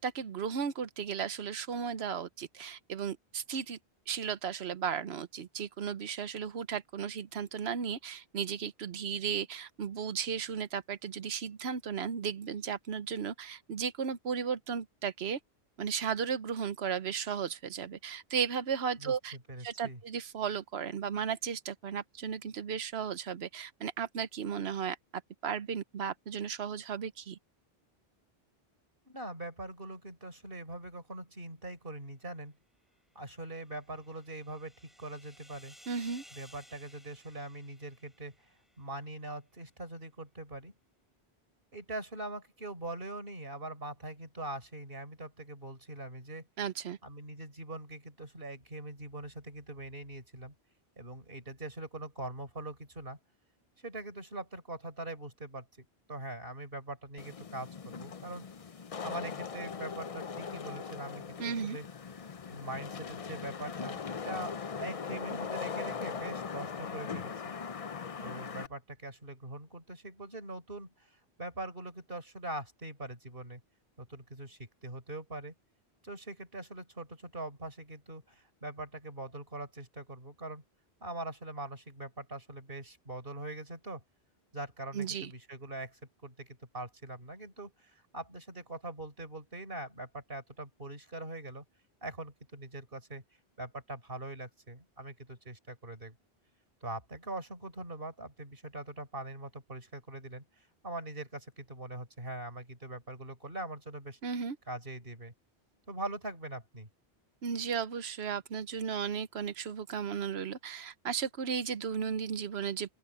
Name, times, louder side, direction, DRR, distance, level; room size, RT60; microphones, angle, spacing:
voice 1, 0.0-3.8 4.1-15.4 15.8-25.0 25.4-27.4 35.9-36.2 46.6-47.0 61.4-61.8 84.9-85.3 104.2-104.6 107.4-113.0, right 7 dB, 80° right, 1.1 m, -35 dB
voice 2, 19.0-20.0 29.0-32.5 33.1-35.7 36.3-40.7 41.7-46.5 47.0-50.5 51.0-53.2 53.8-58.4 59.0-61.8 62.5-67.5 68.2-73.6 74.0-75.5 76.0-80.6 81.0-84.0 84.5-91.6 92.0-93.2 93.6-96.1 96.8-104.2 104.7-105.3 105.9-106.9, right 2 dB, 60° right, 5.1 m, -43 dB
sound 1, 33.3-38.8, equal, ahead, 6.6 m, -58 dB
Wind / Rain, 57.2-68.7, left 6 dB, 40° left, 0.6 m, -40 dB
open air
omnidirectional pair, 1.1 m